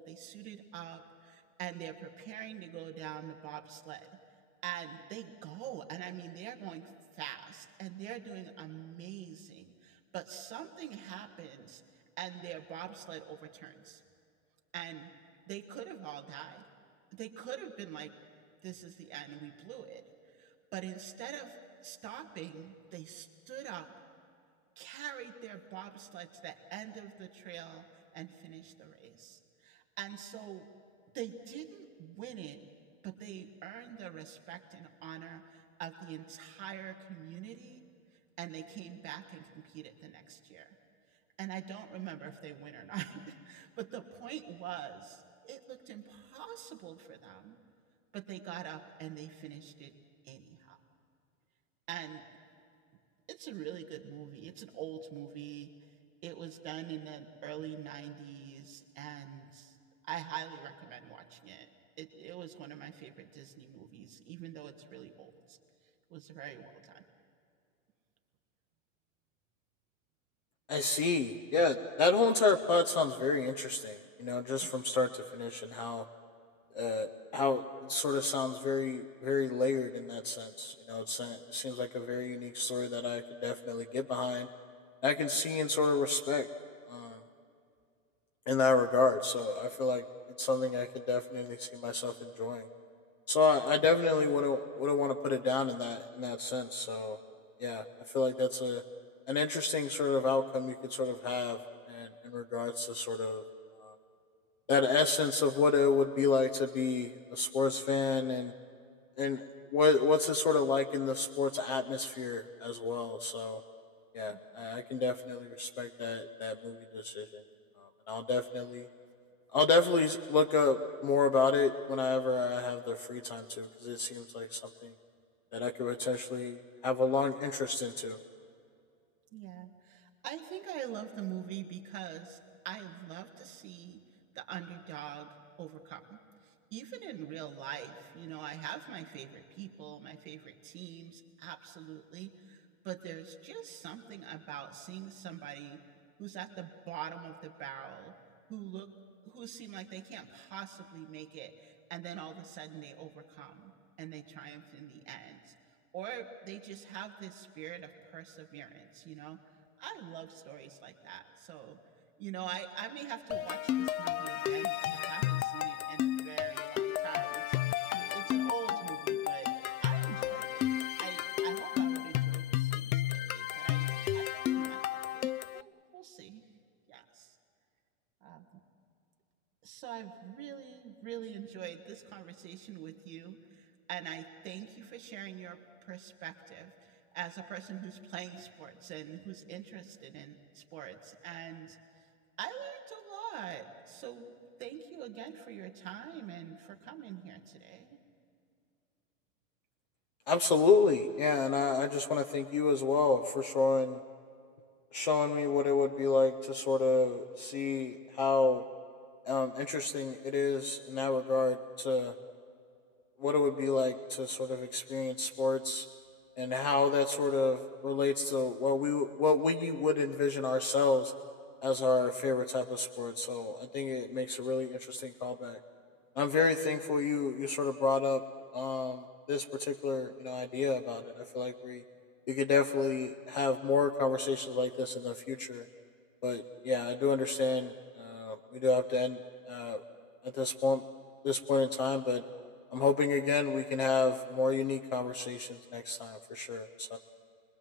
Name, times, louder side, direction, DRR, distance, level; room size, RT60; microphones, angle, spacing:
voice 1, 0.0-4.1 4.6-14.0 14.7-15.1 15.5-16.7 17.1-18.1 18.6-20.0 20.3-23.9 24.8-27.9 28.1-30.7 31.1-32.6 33.0-37.8 38.4-40.8 41.4-47.6 48.1-49.9 50.2-50.8 51.9-52.2 53.3-55.7 56.2-59.8 60.1-61.7 62.0-65.6 66.1-67.0 74.6-74.7 93.7-93.9 114.3-114.4 129.3-132.4 132.6-134.0 134.3-135.3 135.6-145.8 146.2-148.1 148.5-148.9 149.2-153.7 154.0-155.5 155.9-159.4 159.8-161.8 162.2-169.5 169.8-170.7 171.0-173.9 174.1-176.4 176.9-177.4 178.2-178.6 179.6-191.8 192.4-194.3 194.6-198.0, right 11 dB, 20° right, 3 dB, 1.1 m, -44 dB
voice 2, 70.7-76.0 76.7-77.6 77.9-84.5 85.0-86.5 86.9-87.2 88.5-90.0 90.4-92.7 93.3-97.2 97.6-97.8 98.1-98.8 99.3-101.6 101.9-103.4 103.8-103.9 104.7-108.5 109.2-113.6 114.1-117.4 117.8-118.9 119.5-124.9 125.5-128.2 200.3-204.0 204.9-208.6 209.3-212.1 213.2-215.9 216.4-221.1 221.6-225.6 226.2-228.2 228.5-231.8 232.3-235.7 236.2-239.2 239.5-239.8 240.2-240.8 241.2-242.2 242.7-247.0, left 4 dB, 30° left, 10 dB, 0.6 m, -30 dB
sound 1, 163.3-175.6, left 13 dB, 80° left, 0.7 m, -33 dB
28.5 x 21.5 x 7.6 m, 2.4 s
hypercardioid pair, 165°, 42 cm